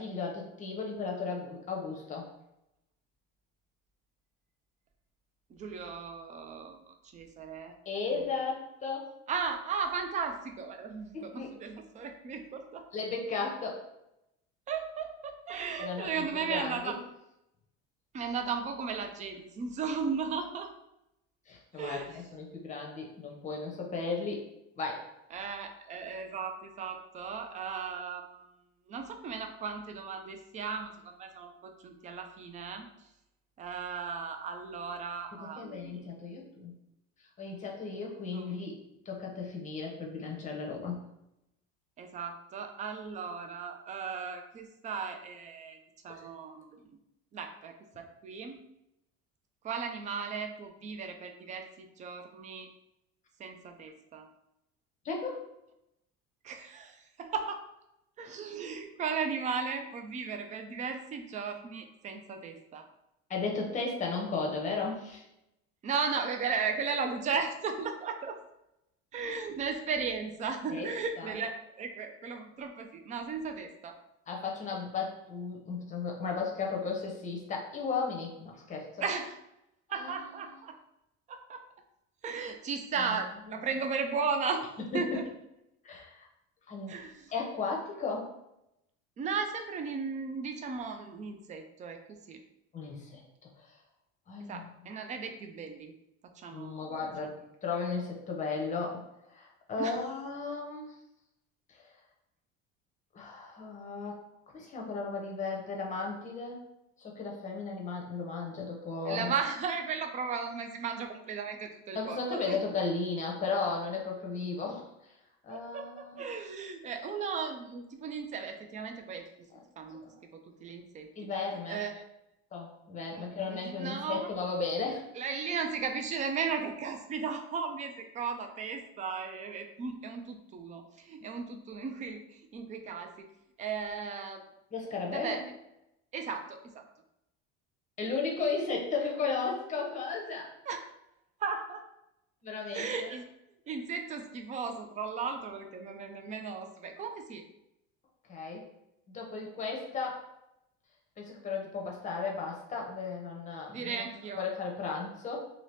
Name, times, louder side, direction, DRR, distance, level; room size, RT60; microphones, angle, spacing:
voice 1, 0.0-2.3 7.9-9.1 11.1-11.5 12.9-13.8 15.8-16.9 21.5-24.5 24.8-25.1 35.3-36.7 37.4-41.0 46.1-46.3 55.0-55.4 63.3-65.2 70.7-70.9 71.2-71.4 74.3-79.0 79.9-80.2 83.0-83.1 83.4-83.6 84.9-85.2 85.8-86.3 86.7-87.0 87.3-88.3 92.7-93.7 94.3-94.7 96.5-97.4 97.6-99.0 99.3-100.9 101.7-101.8 103.1-104.2 104.5-106.6 107.0-109.3 111.9-115.1 115.4-116.2 120.0-120.1 121.2-121.8 122.5-125.0 134.7-135.4 138.0-140.5 142.4-143.1 148.3-148.7 149.1-150.2 151.2-154.1 154.3-155.4, left 4 dB, 25° left, 0 dB, 0.7 m, -35 dB
voice 2, 5.5-7.8 8.1-8.2 9.3-12.9 14.7-17.0 18.1-20.7 21.8-22.2 25.3-28.5 28.9-32.9 33.6-36.0 38.3-38.5 42.0-45.8 46.0-46.8 47.3-48.6 49.6-52.7 53.4-54.3 56.4-57.6 58.2-62.8 65.8-68.4 69.1-71.5 71.8-74.0 79.0-79.4 79.9-80.7 81.3-81.6 82.2-84.6 84.9-85.2 86.9-87.3 89.2-92.4 94.5-95.9 96.4-96.9 99.8-100.0 109.1-112.6 115.5-115.9 116.2-119.3 119.8-120.0 120.3-121.1 121.7-122.0 123.1-124.3 125.2-133.3 133.6-134.4 135.1-135.4 136.1-136.8 140.7-140.8 141.4-141.9 142.7-143.2 143.7-147.4 153.7-154.5, right 5 dB, 25° right, 5 dB, 0.3 m, -36 dB
2.8 x 2.7 x 3.2 m, 0.84 s
cardioid pair, 140°, 29 cm